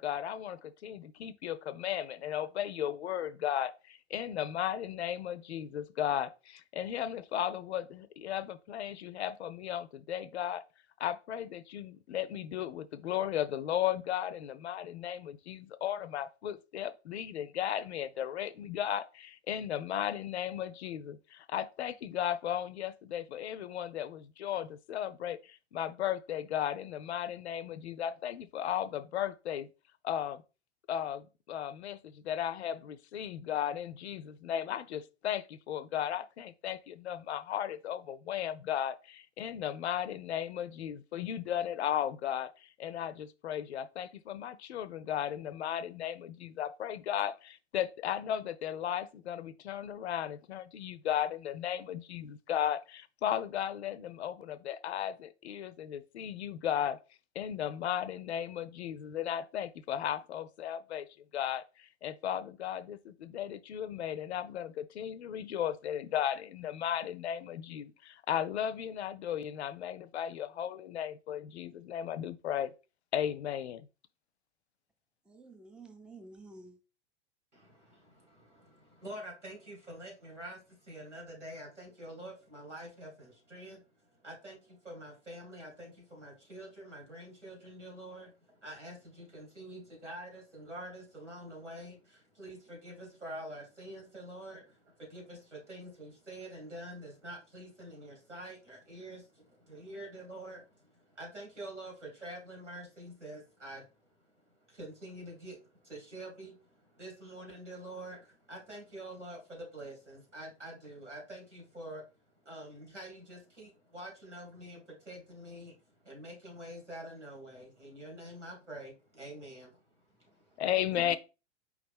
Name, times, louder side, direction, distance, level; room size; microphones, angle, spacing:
voice 1, 0.0-10.6 11.0-29.7 30.0-30.4 30.9-57.0 57.4-61.1 61.3-72.7 73.1-73.9 120.6-121.2, left 10 dB, 70° left, 0.5 m, -35 dB
voice 2, 75.3-76.8 120.9-121.2, right 3 dB, 5° right, 0.6 m, -50 dB
voice 3, 77.5-120.4, right 1 dB, 90° right, 2.4 m, -47 dB
4.8 x 3.1 x 3.5 m
figure-of-eight pair, 95°, 35 cm